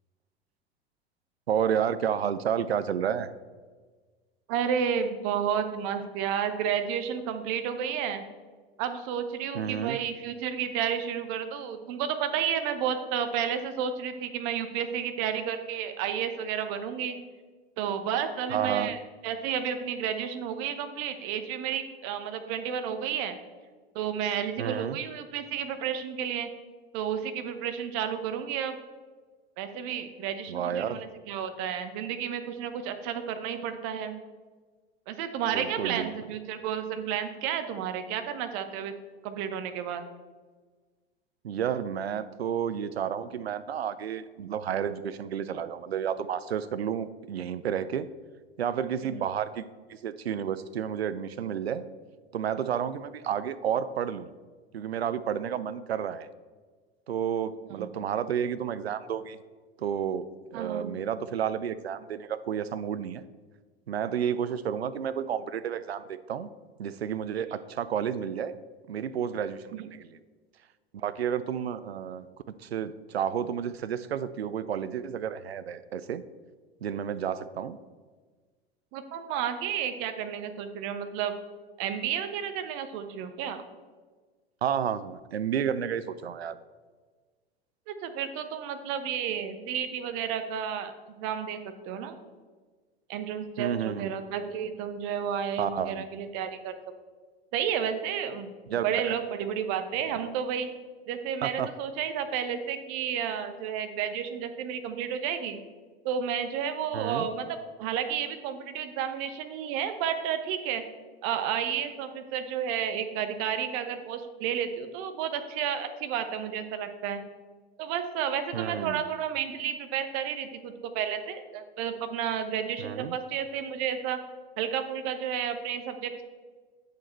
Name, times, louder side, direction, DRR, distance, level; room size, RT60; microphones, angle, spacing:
voice 1, 1.5-3.3 9.5-10.0 18.5-18.9 24.6-25.0 30.5-31.0 35.5-36.1 41.4-48.1 48.6-51.8 52.3-54.3 54.7-56.3 57.1-59.4 59.8-60.2 60.5-63.3 63.9-66.5 66.8-68.5 68.9-70.2 70.9-76.2 76.8-77.8 84.6-86.6 93.6-94.1 95.6-96.1 98.7-99.2 101.4-101.7 106.9-107.3 118.5-119.0 122.8-123.2, right 8 dB, 80° right, 14 dB, 0.5 m, -31 dB
voice 2, 4.5-8.2 8.8-17.1 17.8-19.0 19.2-23.3 23.9-26.5 26.9-28.8 29.6-34.1 35.1-38.9 39.2-40.1 49.1-49.2 57.7-58.0 60.5-60.9 64.2-64.3 67.5-67.6 69.7-69.9 78.9-81.3 81.8-83.6 87.9-92.1 93.1-96.8 97.5-100.7 101.1-105.6 106.0-110.8 111.2-117.2 117.8-124.2 124.6-126.3, right 8 dB, 45° right, 9 dB, 0.9 m, -31 dB
8.4 x 6.5 x 4.4 m, 1.4 s
figure-of-eight pair, 85°, 31 cm